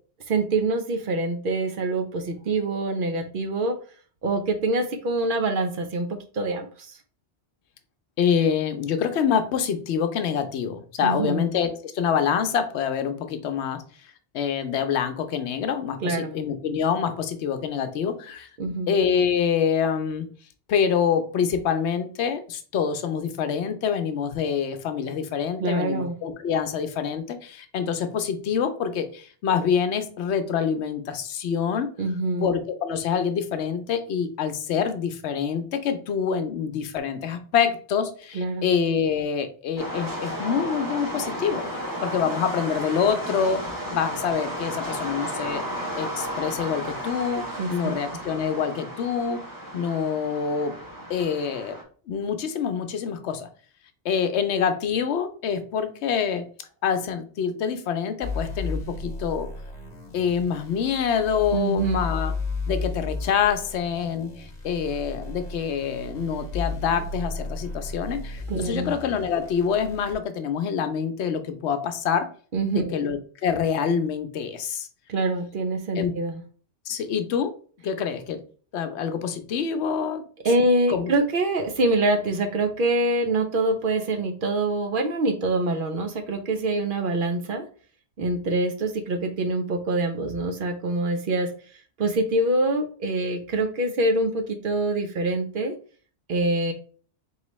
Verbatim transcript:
sentirnos diferentes, algo positivo, negativo, o que tenga así como una balanza, así un poquito de ambos? Eh, yo creo que es más positivo que negativo. O sea, Ujú, obviamente existe una balanza, puede haber un poquito más, eh, de blanco que negro, más posi claro. en mi opinión, más positivo que negativo. Ujú, Em, pero principalmente s todos somos diferentes, venimos de familias diferentes, venimos claro. con crianza diferente. Entonces, positivo, porque más bien es retroalimentación, Ujú, porque conoces a alguien diferente y al ser diferente que tú en diferentes aspectos, claro. eh, e es es muy, muy, muy positivo, porque vamos a aprender del otro, vas a saber que esa persona no se expresa igual que tú, no Exacto. reacciona igual que tú, no, eh, muchísimas, muchísimas cosas. Eh, en negativo es porque al sentirte diferente puedes tener un poquito, eh, más miedo, Ujú, más de que te rechacen, eh, de que no te adaptes a ciertas situaciones. Entonces, yo creo claro. que lo negativo es más lo que tenemos en la mente de lo que pueda pasar, de que Ujú, lo que realmente es. claro, tiene Em sentido. Sí, ¿y tú qué crees? ¿Que a algo positivo? Sí, Eh, ¿cómo? creo que similar a ti, o sea, creo que no todo puede ser ni todo bueno ni todo malo, ¿no? O sea, creo que sí hay una balanza entre estos y creo que tiene un poco de ambos, ¿no? O sea, como decías, positivo, eh, creo que ser un poquito diferente, eh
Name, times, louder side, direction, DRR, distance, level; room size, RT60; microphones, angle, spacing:
voice 1, 0.3-3.8 4.2-7.0 11.0-11.5 16.0-16.4 18.6-18.9 25.6-26.2 32.0-32.5 38.3-38.7 47.6-47.9 61.5-62.0 68.5-69.0 72.5-73.0 75.1-76.4 80.4-87.7 88.2-91.5 92.0-95.8 96.3-96.7, right 2 dB, 60° right, 5 dB, 0.7 m, -25 dB
voice 2, 8.2-13.8 14.3-18.5 18.9-20.3 20.7-31.9 32.4-41.6 42.0-43.6 43.9-45.6 46.0-49.4 49.7-50.7 51.1-51.8 52.1-53.5 54.0-56.4 56.8-59.5 60.1-62.3 62.7-72.3 72.7-74.9 76.0-76.1 76.9-77.5 77.8-78.4 78.7-80.2 80.9-81.1, left 7 dB, 80° left, 8 dB, 0.9 m, -26 dB
sound 1, 39.8-51.8, equal, 20° right, 0.9 m, -33 dB
sound 2, 58.2-70.1, left 3 dB, 45° left, 0.9 m, -34 dB
4.0 x 3.1 x 3.0 m, 0.42 s
omnidirectional pair, 1.1 m